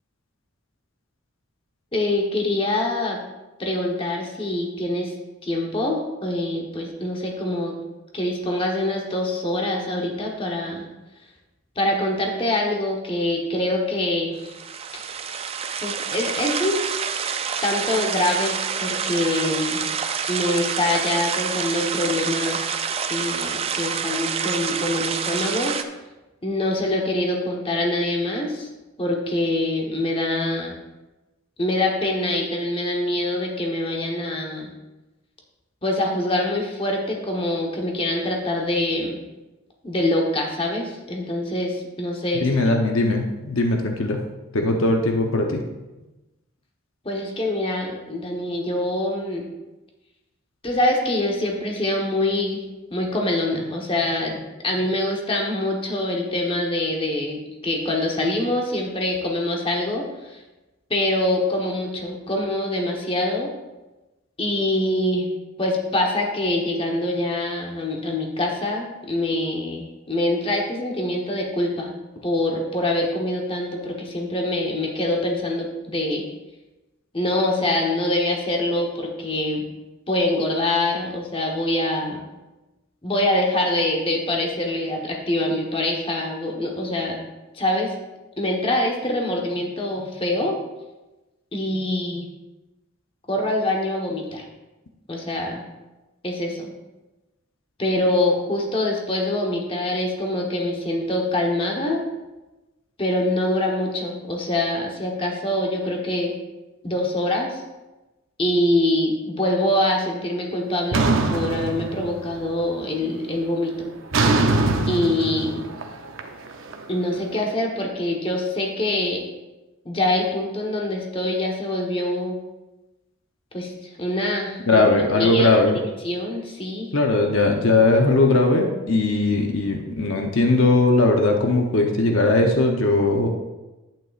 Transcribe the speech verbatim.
Te quería preguntar si tienes tiempo, eh, pues no sé, como que dispongas de unas dos horas ahorita para, para contarte algo que creo que pues, es, es un tanto grave porque me está ya causando problemas eh, de salud con, con el estómago. No se lo he querido contar a nadie más porque me da me da pena y también me da miedo de que me vayan a, pues a juzgar muy fuerte, como que me quieran tratar de, de loca, ¿sabes? Entonces, no sé, Dime, Dani, dime, dime tranquila. Tengo todo el tiempo para ti. pues es que mira, Dani, yo, mm, tú sabes que yo siempre he sido muy, muy comelona, o sea, a mí me gusta mucho el tema de, de que cuando salimos siempre comemos algo, pero como mucho, como demasiado. Y pues pasa que llegando ya a mi, a mi casa me, me entra este sentimiento de culpa por, por haber comido tanto, porque siempre me, me quedo pensando de, no, o sea, no debí hacerlo porque voy a engordar, o sea, voy a, voy a dejar de, de parecerle atractiva a mi pareja, o, no, o sea, ¿sabes? Me entra este remordimiento feo y corro al baño a vomitar. O sea, es eso. Pero justo después de vomitar es como que me siento calmada, pero no dura mucho. O sea, si acaso yo creo que dos horas y vuelvo a sentirme culpable por haberme provocado el, el vómito. Y no sé qué hacer porque yo sé que ya el punto en donde estoy ya se volvió pues una Grave, algo monotonía, una grave. adicción, sí. Claro, ya, ya es algo grave y, y no entiendo la verdad cómo pudiste llegar a eso. Yo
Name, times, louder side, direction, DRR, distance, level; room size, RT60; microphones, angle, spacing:
voice 1, 1.9-3.2 3.6-5.1 5.4-7.8 8.1-10.9 11.8-14.5 15.8-16.8 17.6-19.8 20.3-22.7 23.1-25.7 26.4-28.7 29.0-30.7 31.6-34.7 35.8-39.2 39.8-42.5 47.0-49.4 50.6-52.6 52.9-60.4 60.9-63.5 64.4-65.3 65.6-72.0 72.2-76.2 77.1-79.6 80.1-82.2 83.0-87.2 87.5-87.9 88.4-90.6 91.5-92.3 93.3-94.4 95.1-95.7 96.2-96.7 97.8-102.0 103.0-106.3 106.8-107.6 108.4-113.9 114.9-115.7 116.9-119.2 119.8-122.4 123.5-123.7 124.0-124.8 125.1-126.9, left 1 dB, 25° left, 0 dB, 1.1 m, -24 dB
sound 1, 14.4-25.8, right 6 dB, 30° right, 0.4 m, -27 dB
voice 2, 42.4-44.2 44.5-45.6 124.7-125.8 126.9-133.3, left 2 dB, 70° left, 3 dB, 0.8 m, -19 dB
sound 2, 110.9-112.5 112.8-113.2 114.1-117.2, right 2 dB, 70° right, 0.7 m, -23 dB
11.0 x 8.9 x 2.5 m, 1.1 s
head